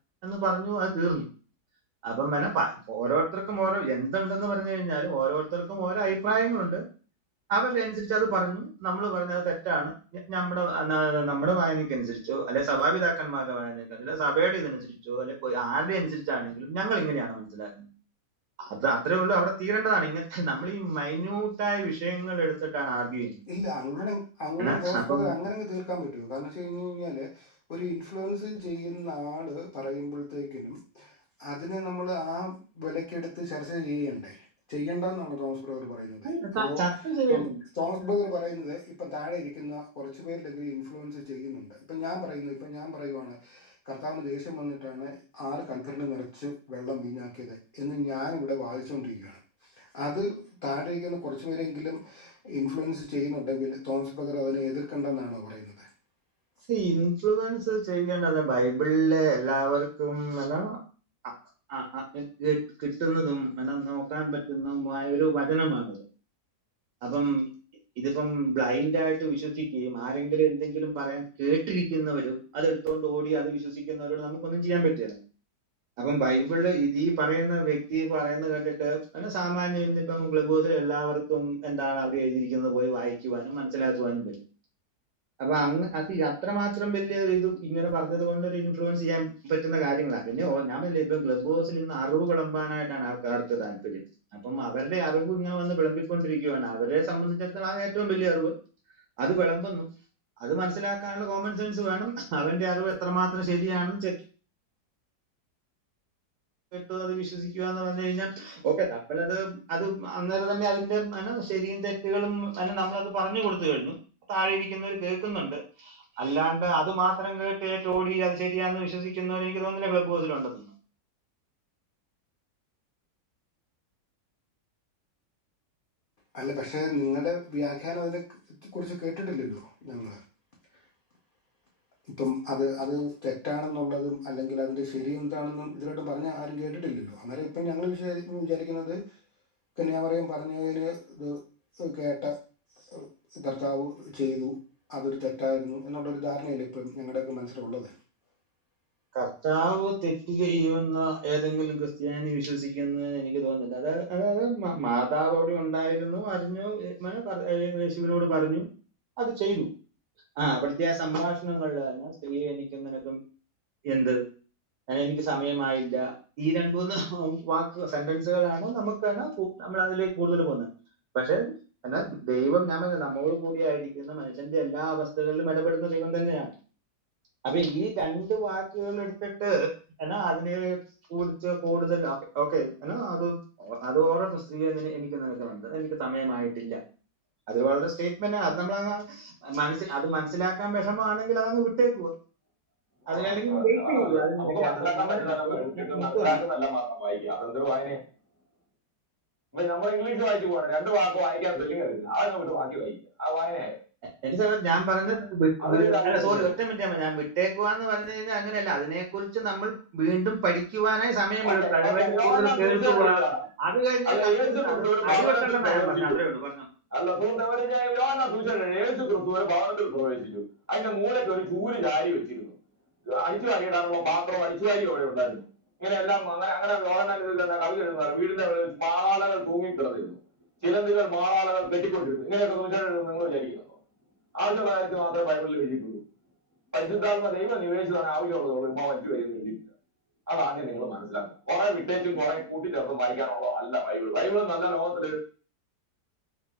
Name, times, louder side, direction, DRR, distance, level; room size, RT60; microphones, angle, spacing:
voice 1, 0.2-1.2 2.0-6.8 7.5-9.9 10.3-17.9 18.6-23.4 24.6-25.3 36.2-37.6 56.7-60.8 61.2-61.3 61.7-66.0 67.0-67.5 68.0-75.2 76.0-84.3 85.4-94.0 94.3-98.5 99.2-99.9 100.4-104.1 106.7-114.0 114.3-120.7 149.1-158.7 159.2-159.7 160.4-163.2 163.8-164.2 164.9-166.1 166.4-170.7 171.1-171.6 171.8-176.5 177.4-179.7 180.0-180.8 181.1-186.8 187.5-192.1 193.1-196.4 204.2-213.2 213.6-216.7, right 4 dB, 85° right, 0 dB, 1.4 m, -28 dB
voice 2, 23.5-36.8 37.3-37.4 37.8-49.4 49.8-55.9 126.3-130.2 132.1-139.2 139.8-141.4 141.7-142.4 142.7-144.6 144.9-147.9, left 3 dB, 65° left, -2 dB, 0.5 m, -33 dB
voice 3, 193.1-198.0 199.5-203.8 205.6-206.5 211.4-213.4 214.0-216.2 216.9-220.4 220.7-222.5 223.0-225.4 225.8-230.1 230.6-233.8 234.3-236.0 236.7-239.5 240.3-245.2, right 1 dB, 10° right, -5 dB, 1.4 m, -27 dB
3.0 x 3.0 x 3.4 m, 0.36 s
omnidirectional pair, 1.8 m